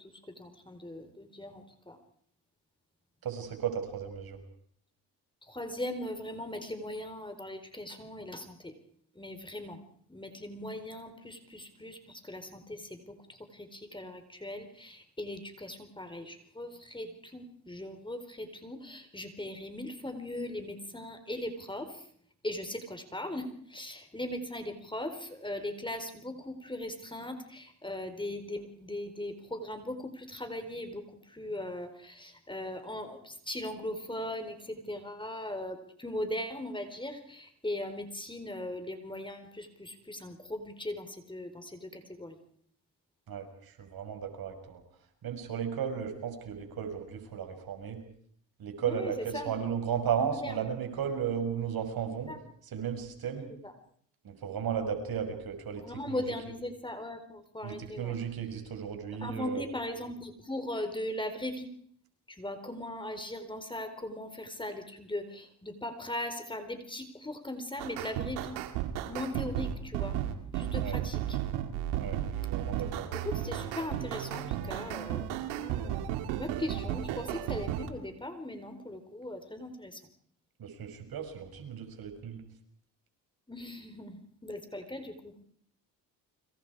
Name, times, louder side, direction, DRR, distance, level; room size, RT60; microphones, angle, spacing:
voice 1, 0.4-1.6 5.6-8.7 9.2-9.8 10.1-12.0 12.3-12.6 13.9-16.7 16.9-17.1 17.3-21.9 22.4-23.4 23.7-25.1 25.4-29.9 30.3-31.0 31.4-31.9 32.2-33.2 33.5-37.2 37.6-39.7 40.1-41.6 42.2-42.3 49.3-49.5 55.8-57.2 57.5-58.1 59.2-61.7 62.4-65.2 65.6-68.6 69.1-70.1 70.6-71.2 73.4-75.3 75.5-76.0 76.3-79.9 83.5-84.1 84.4-85.1, left 1 dB, 10° left, 7 dB, 4.2 m, -38 dB
voice 2, 3.2-4.4 43.3-44.8 45.2-48.0 48.6-52.3 52.6-53.5 54.2-56.5 57.6-59.7 70.8-71.0 72.0-72.2 72.5-73.2 80.6-82.4, right 8 dB, 60° right, 6 dB, 6.1 m, -35 dB
sound 1, 67.8-77.9, right 11 dB, 85° right, 2.5 m, -34 dB
29.5 x 25.5 x 4.9 m, 0.63 s
supercardioid pair, 70°, 41 cm